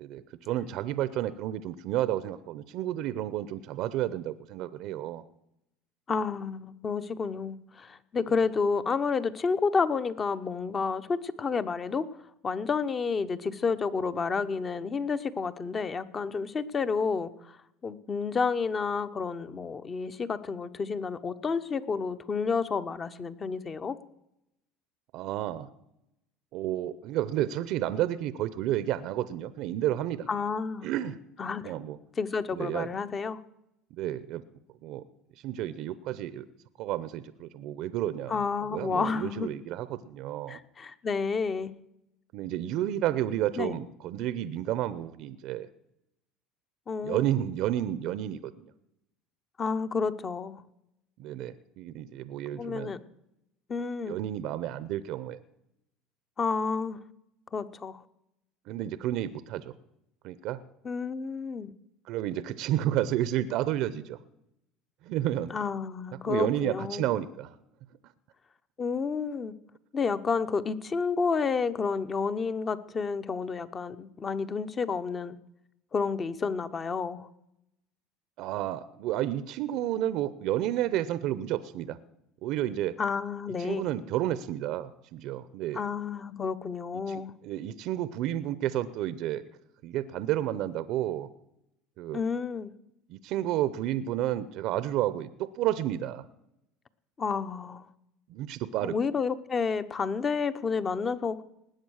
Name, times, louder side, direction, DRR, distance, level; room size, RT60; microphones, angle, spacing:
voice 1, 0.0-5.2 25.1-25.7 26.5-30.3 30.8-31.2 31.6-32.0 32.5-32.9 33.9-34.4 34.8-35.0 35.4-36.5 36.8-38.3 38.7-40.6 42.3-45.7 47.0-48.7 51.2-52.9 54.1-55.4 58.7-59.7 60.2-60.6 62.0-64.2 65.0-65.5 66.2-67.6 78.4-82.0 82.4-83.0 83.6-85.8 87.1-89.4 89.8-91.3 92.0-92.2 93.1-96.2 98.3-99.0, right 12 dB, 65° right, 15 dB, 0.7 m, -31 dB
voice 2, 6.1-12.1 12.4-17.6 17.8-24.0 30.3-30.9 31.4-31.8 32.2-33.4 38.3-39.5 40.5-41.7 43.6-43.8 46.9-47.2 49.6-50.6 52.6-53.0 53.7-54.2 56.4-57.0 57.5-58.0 60.8-61.7 65.5-67.1 68.8-69.5 69.9-75.4 75.9-77.3 83.0-83.9 85.7-87.3 92.1-92.7 97.2-97.9 98.8-101.4, left 5 dB, 30° left, 12 dB, 1.0 m, -30 dB
19.5 x 8.0 x 6.4 m, 0.83 s
supercardioid pair, 95°, 0 cm